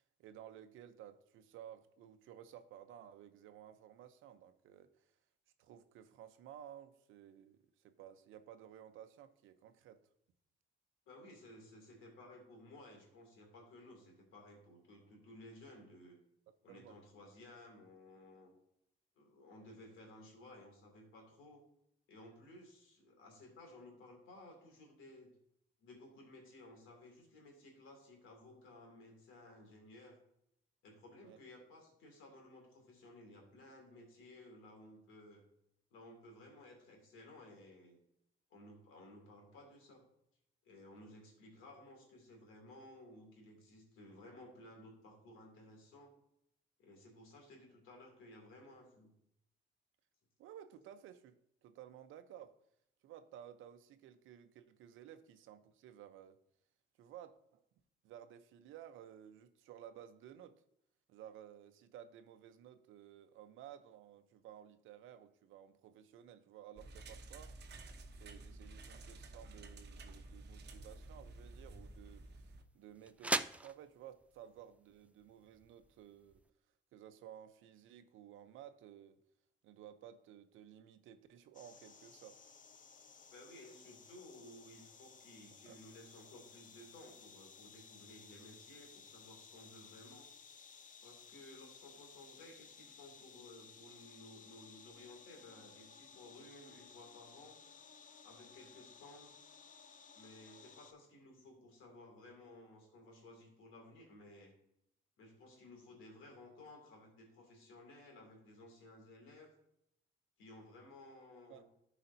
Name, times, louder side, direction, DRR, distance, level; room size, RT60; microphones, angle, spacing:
voice 1, 0.0-5.1 5.6-10.0 16.7-17.0 31.2-31.4 50.4-51.4 51.6-52.6 53.0-56.4 57.0-57.6 58.0-60.6 61.1-67.5 68.1-76.4 76.9-79.2 79.6-82.5 85.7-85.8 111.5-111.6, right 10 dB, 90° right, 10 dB, 0.7 m, -55 dB
voice 2, 11.1-16.2 16.6-18.5 19.2-21.6 22.1-25.3 25.8-30.2 30.8-35.4 35.9-38.0 38.5-40.0 40.6-46.1 46.8-49.1 83.3-90.3 91.0-97.6 98.2-99.3 100.1-104.5 105.2-109.5 110.4-111.6, left 1 dB, 85° left, 2 dB, 2.7 m, -57 dB
sound 1, 66.8-72.6, right 2 dB, 60° right, 0.9 m, -52 dB
sound 2, 70.6-76.5, right 2 dB, 5° right, 0.4 m, -44 dB
sound 3, 81.5-100.9, left 6 dB, 40° left, 0.7 m, -58 dB
12.5 x 5.0 x 2.7 m, 0.77 s
cardioid pair, 90°, 20 cm